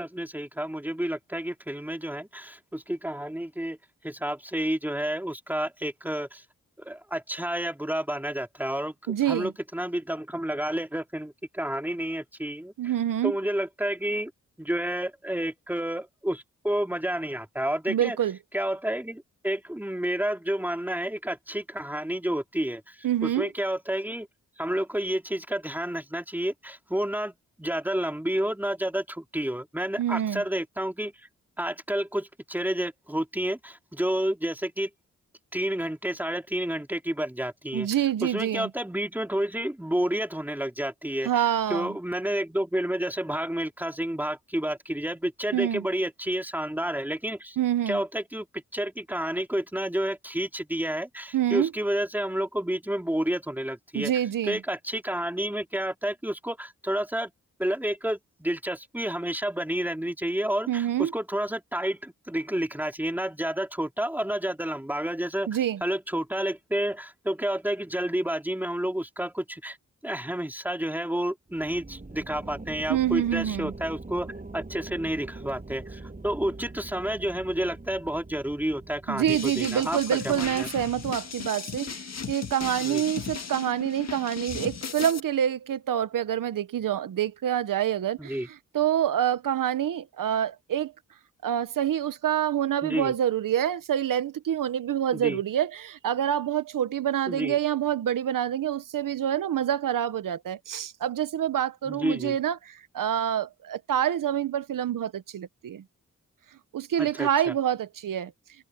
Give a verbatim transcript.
आपने सही कहा, मुझे भी लगता है कि फ़िल्में जो हैं, उसकी कहानी के हिसाब से ही जो है उसका एक अ, अच्छा या बुरा माना जाता है और क हम जी। लोग कितना भी दमख़म लगा लें अगर फ़िल्म की कहानी नहीं अच्छी है, हुँ, तो हुँ। मुझे लगता है कि जो है एक उसको मज़ा नहीं आता है और देखें बिल्कुल। क्या होता है कि एक मेरा जो मानना है एक अच्छी कहानी जो होती है, हुँ, उसमें हुँ। क्या होता है कि हम लोग को ये चीज़ का ध्यान रखना चाहिए, वो ना ज़्यादा लंबी हो, ना ज़्यादा छोटी हो। मैंने हुँ। अक्सर देखता हूँ कि आजकल कुछ पिक्चरें ज होती हैं, जो जैसे कि तीन घंटे, साढ़े तीन घंटे की बन जाती हैं। जी, जी, उसमें क्या जी। होता है बीच में थोड़ी-सी बोरियत होने लग जाती है। हाँ। तो मैंने एक दो फ़िल्में जैसे भाग मिल्खा सिंह भाग की बात करी जाए, पिक्चर देखिए हुँ। बड़ी अच्छी है, शानदार है, लेकिन हुँ, क्या हुँ। होता है कि वो पिक्चर की कहानी को इतना जो है खींच दिया है, कि हुँ। उसकी वज़ह से हम लोग को बीच में बोरियत होने लगती है। जी, तो जी। एक अच्छी कहानी में क्या होता है कि उसको थोड़ा-सा मतलब एक दिलचस्पी हमेशा बनी रहनी चाहिए और हुँ, हुँ। उसको थोड़ा-सा टाइट रिक लिखना चाहिए, ना ज़्यादा छोटा और ना ज़्यादा लंबा। अगर जैसे जी। हम लोग छोटा लिखते हैं, तो क्या होता है कि जल्दीबाज़ी में हम लोग उसका कुछ अहम हिस्सा जो है वो नहीं दिखा पाते हैं या हुँ, कोई हुँ, हुँ, दृश्य होता है हुँ। उसको अच्छे से नहीं दिखा पाते हैं। तो उचित समय जो है मुझे लगता है बहुत ज़रूरी होता है कहानी जी, को जी, जी, देना। बिल्कुल, आपका क्या बिल्कुल, मैं मानना है? सहमत हूँ आपकी बात से कि जी। कहानी सिर्फ़ कहानी नहीं, कहानी एक फ़िल्म के लिए के तौर पे अगर मैं देखी जाऊँ देखा जाए अगर, जी। तो अ, कहानी अ, एक अ, सही उसका होना भी बहुत जी। ज़रूरी है, सही लेंथ की होनी भी बहुत जी। ज़रूरी है। अगर आप बहुत छोटी बना देंगे जी। या बहुत बड़ी बना देंगे, उससे भी जो है ना मज़ा ख़राब हो जाता है। अब जैसे मैं बात करूँ जी, मुझे जी। ना अ, तारे ज़मीन पर फ़िल्म बहुत अच्छी लगती है। उसकी अच्छा, लिखाई अच्छा। बहुत अच्छी है।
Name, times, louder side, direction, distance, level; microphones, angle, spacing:
voice 1, 0.0-3.8 4.0-6.4 6.8-12.9 13.2-14.3 14.6-18.2 18.5-24.3 24.6-31.3 31.6-34.9 35.5-37.9 38.2-47.6 47.9-54.1 54.5-57.3 57.6-65.5 65.8-69.8 70.0-74.3 74.5-80.7 82.8-83.0 88.2-88.5 92.8-93.1 95.1-95.4 97.3-97.6 101.9-102.4 107.0-107.5, right 1 dB, 5° right, 3.1 m, -30 dB
voice 2, 9.1-9.5 12.8-13.3 17.9-18.4 23.0-23.5 30.0-30.4 37.7-38.7 41.2-41.9 45.5-45.9 47.6-48.0 51.3-51.7 53.9-54.6 60.7-61.1 65.5-65.8 72.9-73.7 79.1-88.4 88.7-90.9 91.4-105.8 106.7-108.3, right 10 dB, 85° right, 1.0 m, -27 dB
sound 1, 71.5-81.4, right 2 dB, 25° right, 7.6 m, -44 dB
sound 2, 79.3-85.2, left 6 dB, 55° left, 1.7 m, -36 dB
cardioid pair, 65°, 32 cm